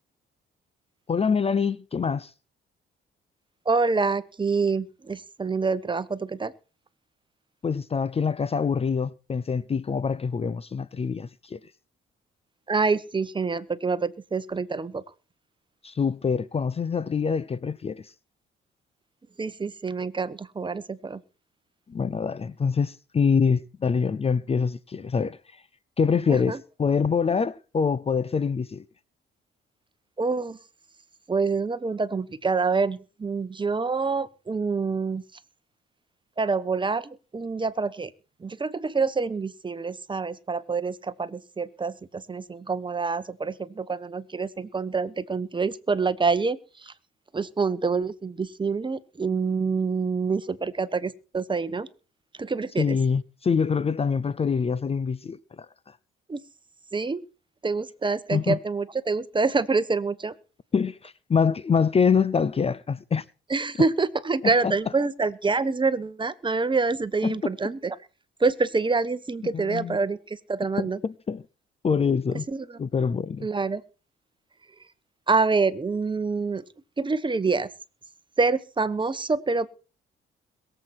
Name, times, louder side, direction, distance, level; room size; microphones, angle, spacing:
voice 1, 1.1-2.3 7.6-11.6 15.8-18.1 21.9-25.4 26.0-28.8 52.8-55.7 58.3-58.6 60.7-63.2 64.4-64.7 67.2-67.3 69.5-70.0 70.8-71.4 71.8-72.5 72.8-73.5, left 6 dB, 30° left, 0.6 m, -25 dB
voice 2, 3.7-6.5 12.7-15.0 19.4-21.2 26.3-26.6 30.2-30.6 31.3-35.2 36.4-38.1 38.4-46.9 47.3-51.9 52.4-53.0 56.3-56.4 56.9-57.2 57.6-60.3 63.5-67.9 68.4-71.0 72.5-72.8 73.4-73.8 75.3-76.6 77.0-77.7 78.4-79.7, right 4 dB, 25° right, 1.1 m, -26 dB
22.0 x 7.9 x 4.4 m
cardioid pair, 90°, 20 cm